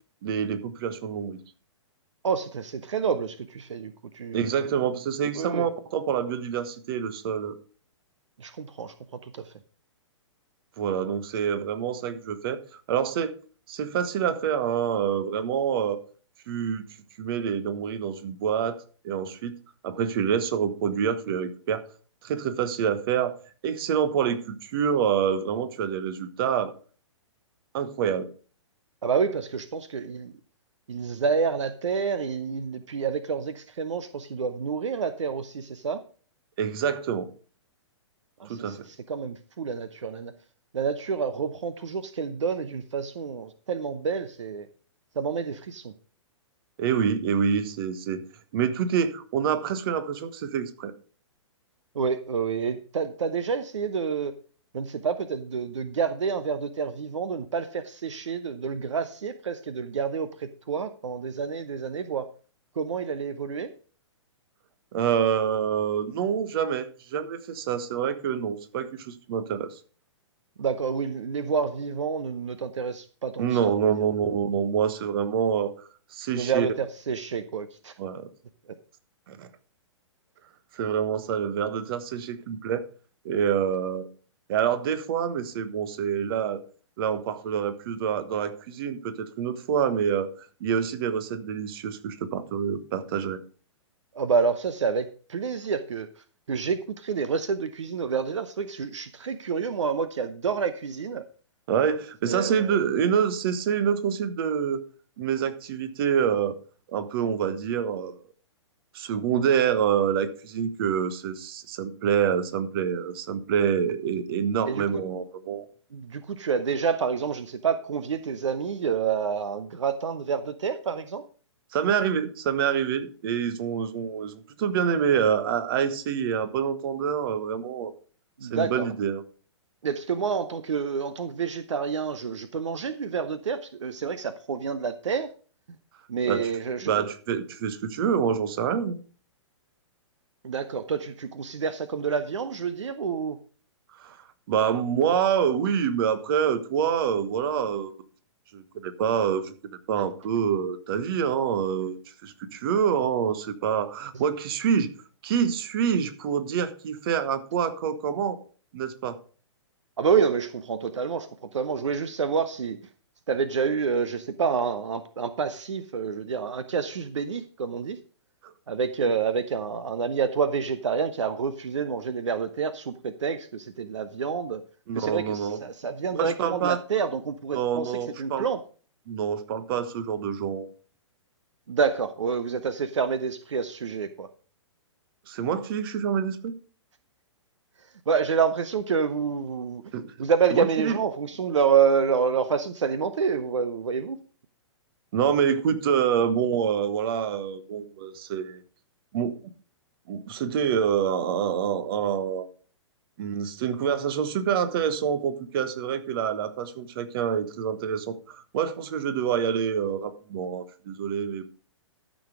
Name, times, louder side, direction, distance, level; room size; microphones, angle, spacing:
voice 1, 0.2-1.4 4.3-7.5 10.8-13.3 13.7-16.0 16.5-16.8 17.2-19.5 19.8-21.8 22.2-23.4 23.6-26.7 27.7-28.3 36.6-37.3 38.5-38.9 46.8-48.2 48.5-50.9 64.9-69.8 73.4-75.7 76.1-76.7 78.0-78.3 79.3-79.5 80.7-82.9 83.2-84.1 84.5-86.6 87.0-90.3 90.6-93.4 101.7-104.8 105.2-106.6 106.9-108.2 108.9-115.6 121.7-127.9 128.5-129.2 136.2-136.5 136.8-139.0 144.0-144.2 144.5-147.9 148.5-154.9 155.2-158.4 158.7-159.2 168.4-168.5 174.9-175.6 176.1-176.8 177.5-178.5 179.1-180.7 185.3-186.6 189.9-190.1 190.5-190.9 195.1-198.6 199.1-199.3 200.1-202.5 203.2-211.5, right 8 dB, 50° right, 1.2 m, -26 dB
voice 2, 2.2-4.7 5.4-5.7 8.4-8.9 9.2-9.5 29.0-30.3 30.9-36.0 38.4-40.3 40.7-44.7 45.2-45.9 51.9-54.3 54.7-62.3 62.8-63.7 70.6-74.1 76.3-77.9 94.1-96.1 96.5-101.2 102.2-102.8 114.7-115.0 115.9-121.2 128.4-128.9 129.8-135.3 136.1-137.1 140.4-143.4 154.1-154.2 160.0-162.8 163.3-168.0 168.7-174.6 174.9-178.6 181.7-184.3 188.1-189.8 190.2-194.2, right 6 dB, 75° right, 0.9 m, -28 dB
13.0 x 6.4 x 5.0 m
figure-of-eight pair, 120°, 16 cm